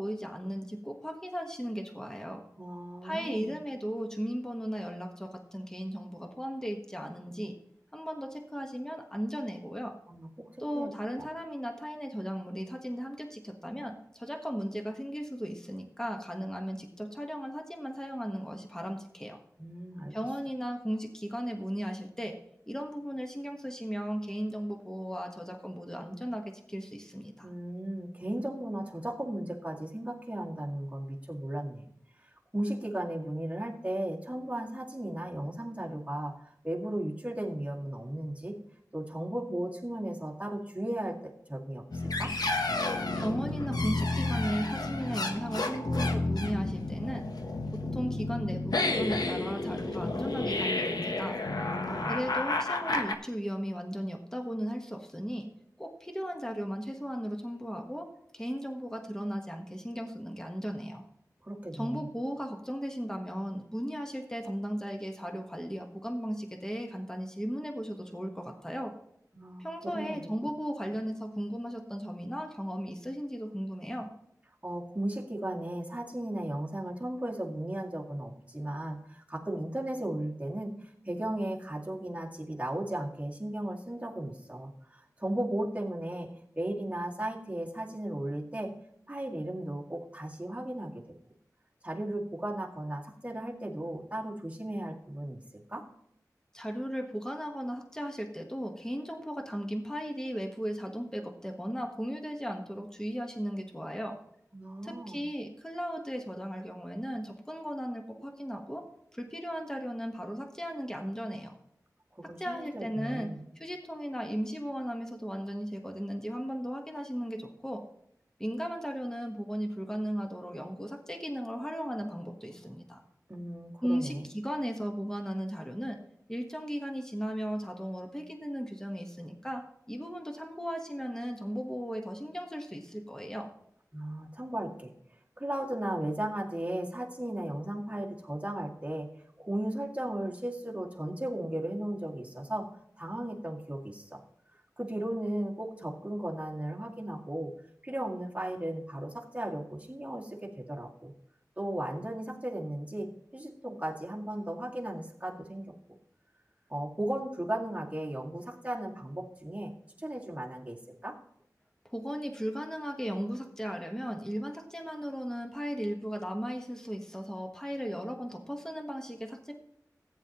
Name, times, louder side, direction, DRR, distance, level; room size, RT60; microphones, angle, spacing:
voice 1, 0.0-2.4 3.0-7.5 7.9-9.9 10.6-19.4 20.1-22.3 22.7-27.5 43.1-47.2 47.9-51.4 52.1-55.5 55.8-58.1 58.3-61.0 61.7-68.9 69.6-74.1 96.5-104.2 104.8-108.8 109.1-111.5 112.4-113.3 113.6-117.8 118.4-123.0 123.8-126.0 126.3-129.6 129.9-133.5 161.8-169.5, equal, 10° left, 3 dB, 1.2 m, -36 dB
voice 2, 2.6-3.6 10.1-10.5 10.7-10.9 11.2-11.3 19.6-20.2 27.4-31.9 32.5-38.6 38.9-42.3 51.5-52.2 61.4-62.1 69.3-70.3 70.8-70.9 74.6-86.3 86.6-88.7 89.1-91.0 91.8-95.4 95.7-95.8 104.5-105.3 112.1-113.4 123.3-124.3 133.9-134.9 135.4-139.1 139.4-142.6 143.0-144.2 144.8-147.5 147.8-151.1 151.6-153.1 153.3-155.7 156.7-159.7 160.0-161.1, right 1 dB, 20° right, -2 dB, 1.9 m, -36 dB
sound 1, 41.9-53.1, left 2 dB, 75° left, 0.9 m, -31 dB
15.0 x 9.0 x 2.9 m, 0.72 s
wide cardioid pair, 50°, 7 cm